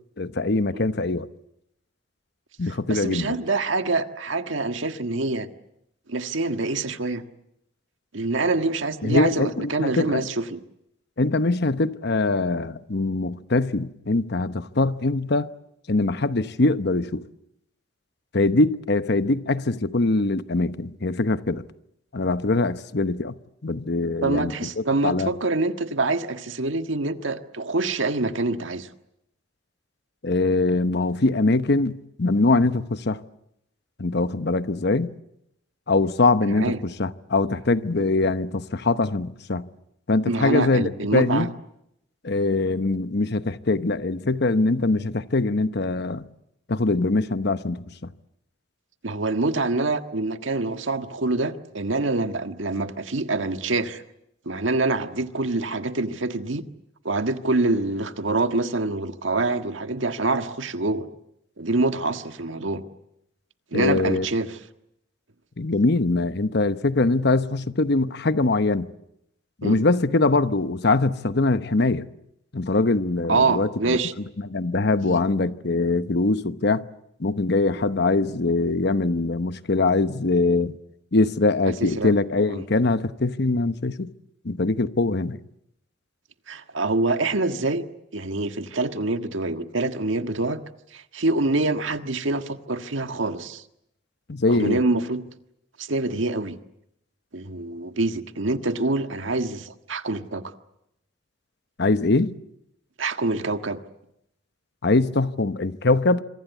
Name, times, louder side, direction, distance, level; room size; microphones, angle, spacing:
voice 1, 0.2-1.3 2.6-3.4 9.0-10.3 11.2-15.5 15.9-17.2 18.3-21.6 22.1-23.3 23.6-24.7 25.0-25.3 30.2-33.2 34.0-35.1 35.9-39.7 40.1-41.5 42.2-46.3 46.7-47.9 63.7-64.3 65.6-68.9 69.6-72.1 72.5-74.0 74.4-76.8 77.2-80.7 81.1-84.1 84.4-85.4 94.3-94.8 101.8-102.3 104.8-106.2, left 2 dB, 60° left, 1.0 m, -22 dB
voice 2, 2.9-5.5 6.1-7.2 8.1-10.6 24.2-28.9 36.4-36.8 40.3-41.5 49.0-54.0 54.5-56.6 57.1-61.1 61.6-62.8 63.7-64.6 69.6-69.8 73.3-74.1 75.0-75.2 81.7-82.1 82.5-82.6 86.5-87.8 88.1-90.6 90.9-93.6 94.5-95.2 95.8-96.6 97.3-100.5 103.0-103.8, right 2 dB, 90° right, 1.6 m, -25 dB
26.5 x 24.0 x 8.2 m
head